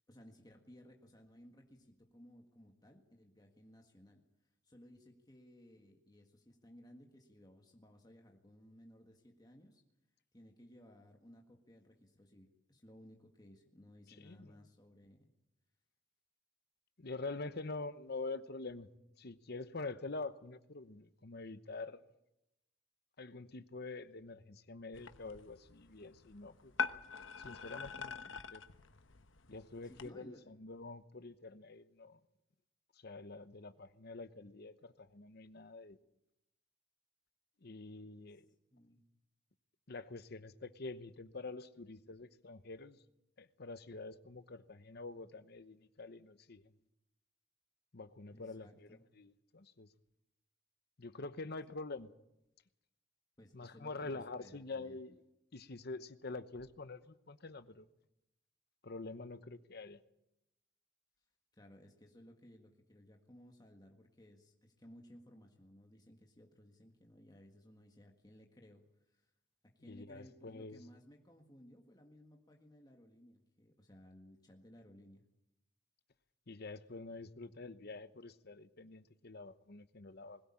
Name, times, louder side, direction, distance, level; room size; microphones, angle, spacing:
voice 1, 0.1-4.2 4.6-9.8 10.3-15.3 29.8-30.5 38.7-39.0 48.3-49.0 53.4-55.0 61.5-69.3 69.8-75.2, equal, 20° left, 1.7 m, -59 dB
voice 2, 14.2-14.6 17.0-18.9 19.2-22.0 23.2-26.7 27.4-28.6 29.5-32.2 33.0-36.0 37.6-38.5 39.9-43.0 43.4-46.6 47.9-48.9 49.2-49.9 51.0-52.1 53.5-55.2 55.5-57.9 58.8-60.0 69.9-70.8 76.5-80.4, left 3 dB, 55° left, 0.9 m, -46 dB
sound 1, 24.9-30.1, left 5 dB, 75° left, 1.0 m, -44 dB
21.0 x 16.5 x 8.7 m
head